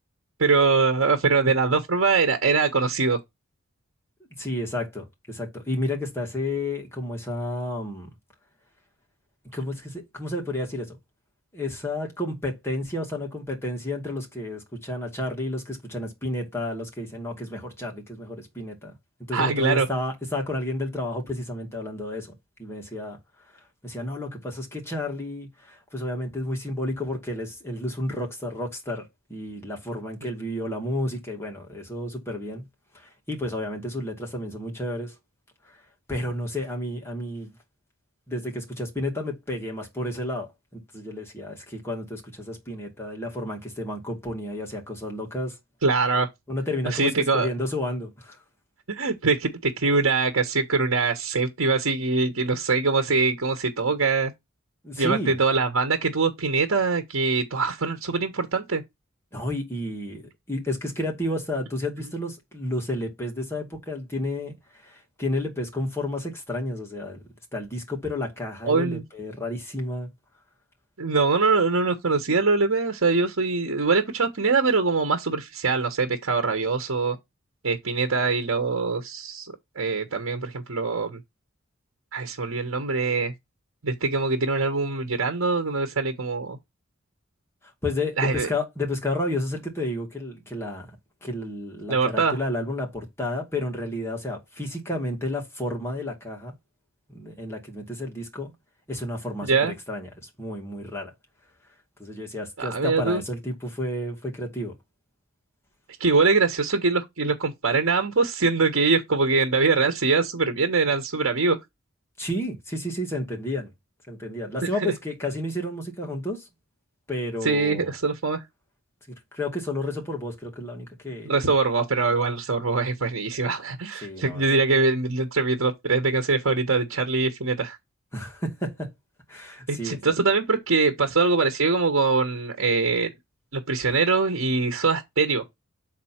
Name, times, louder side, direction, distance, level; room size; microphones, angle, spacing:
voice 1, 0.4-3.2 19.3-19.9 45.8-46.3 46.8-47.5 48.9-54.3 55.0-58.8 68.6-69.0 71.0-77.2 77.6-81.2 82.1-83.3 83.8-86.6 88.2-88.5 91.9-92.4 99.4-99.7 102.6-103.2 106.0-111.6 117.4-118.4 121.3-127.8 129.7-133.1 133.5-135.4, right 4 dB, 80° right, 1.2 m, -23 dB
voice 2, 4.4-8.1 9.5-11.0 11.5-18.9 19.3-22.3 22.6-23.2 23.8-32.6 32.9-35.1 36.1-37.5 38.3-45.6 46.5-48.4 54.8-55.4 59.3-67.2 67.5-70.1 87.8-90.9 91.2-96.5 97.1-98.5 98.9-99.5 99.9-101.1 102.0-104.7 112.2-113.7 114.1-116.5 117.1-117.9 119.3-121.3 124.0-124.5 128.1-128.9 129.3-130.1, left 1 dB, 15° left, 2.4 m, -31 dB
7.6 x 4.1 x 4.3 m
head